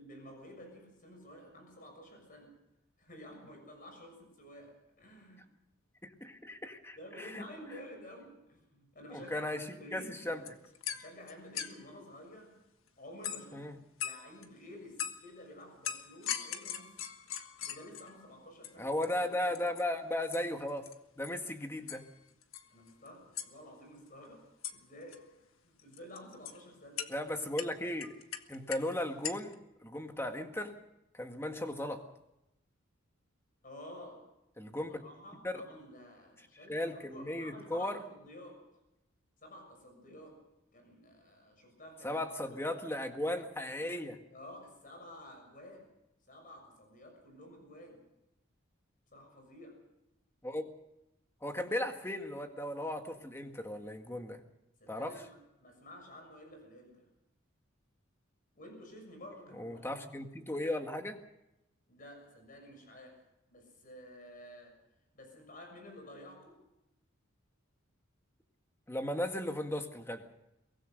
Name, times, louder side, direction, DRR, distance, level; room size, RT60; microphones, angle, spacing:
voice 1, 0.0-2.5 3.0-5.5 7.0-10.5 10.9-12.6 13.0-13.7 14.0-17.0 17.6-19.0 19.4-19.7 22.7-24.4 24.7-25.2 25.6-27.0 33.6-34.2 35.0-38.6 39.4-40.4 40.7-42.2 42.5-42.9 44.3-45.9 46.3-48.0 49.1-49.8 54.8-57.0 58.5-59.9 61.9-63.2 63.5-64.7 65.1-66.6, left 1 dB, 40° left, 3 dB, 6.7 m, -51 dB
voice 2, 6.0-7.4 9.1-10.4 13.5-13.8 18.8-22.1 27.1-28.1 28.5-30.8 31.1-32.0 34.6-35.0 35.4-35.6 36.7-38.0 42.0-44.2 50.4-50.7 51.4-54.4 54.9-55.2 59.6-61.2 68.9-70.3, left 1 dB, 10° left, 6 dB, 1.8 m, -36 dB
Strumming on the broken egg slicer, 10.2-10.3 10.5-11.9 13.2-13.6 14.0-14.4 15.0-15.3 15.8-18.2 18.6-18.7 19.0-19.1 19.4-19.8 20.3-20.4 20.7-20.9 21.2-21.5 21.9-22.1 22.4-23.1 23.3-23.5 24.6-24.8 25.0-25.2 25.8-26.6 27.0-27.1 27.6-28.9 29.2-29.5, left 9 dB, 85° left, 1.4 m, -40 dB
23.5 x 17.5 x 6.7 m, 0.88 s
head